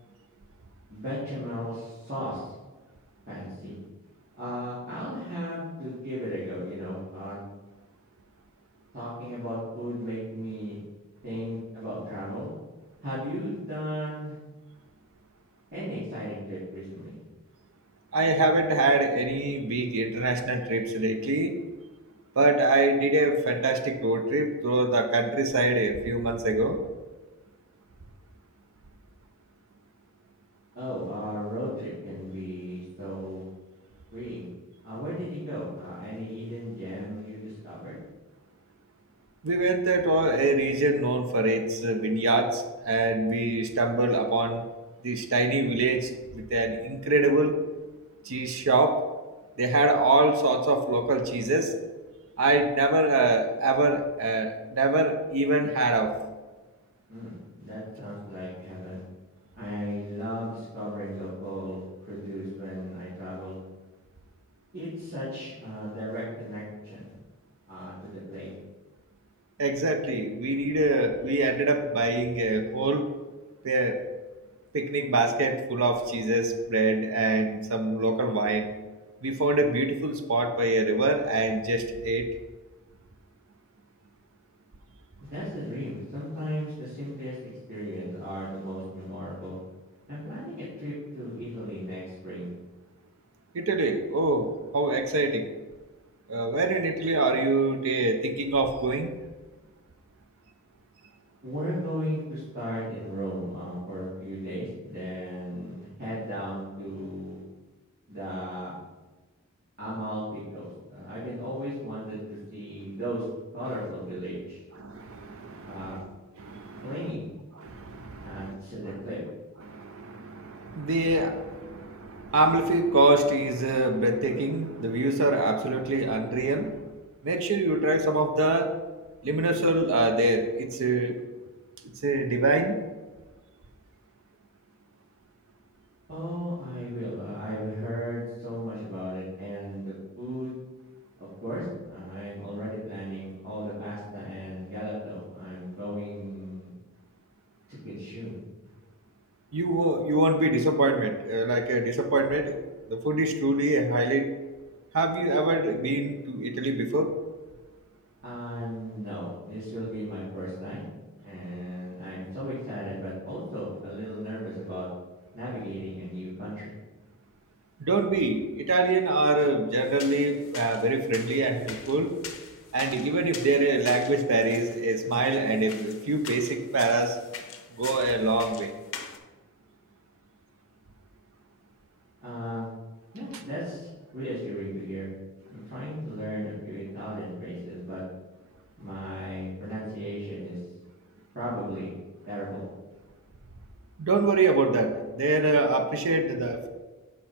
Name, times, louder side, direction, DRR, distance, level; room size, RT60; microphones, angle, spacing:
voice 1, 0.9-2.5 3.2-3.8 4.3-7.4 8.9-10.8 11.2-12.5 13.0-14.4 15.7-17.1 30.7-33.5 34.1-34.4 34.8-38.0 57.1-59.0 59.6-63.6 64.7-67.1 67.7-68.5 85.2-87.3 87.7-89.6 90.1-92.5 101.4-107.4 108.1-108.7 109.8-113.2 113.5-114.6 115.7-116.0 116.8-117.3 118.2-119.2 136.1-140.6 141.2-146.7 147.7-148.4 158.2-160.8 161.2-164.9 165.3-166.7 182.2-182.7 183.1-185.1 185.5-188.0 188.8-190.6 191.3-191.9 192.3-192.7, equal, 45° right, -11 dB, 2.7 m, -36 dB
voice 2, 18.1-21.5 22.4-26.8 39.4-44.6 45.0-47.6 48.2-49.0 49.6-51.7 52.4-56.1 69.6-73.1 73.6-74.0 74.7-78.7 79.2-82.3 93.5-95.5 96.3-99.1 114.8-116.0 116.4-116.9 117.6-118.6 119.6-126.8 127.2-128.7 129.2-131.2 132.0-132.8 149.5-152.6 152.9-154.3 154.9-157.1 167.8-172.1 172.7-177.2 177.8-178.7 194.0-196.7, right 2 dB, 70° right, 7 dB, 0.7 m, -25 dB
sound 1, 169.7-179.2, left 6 dB, 70° left, 0.9 m, -43 dB
7.7 x 5.9 x 4.4 m, 1.2 s
head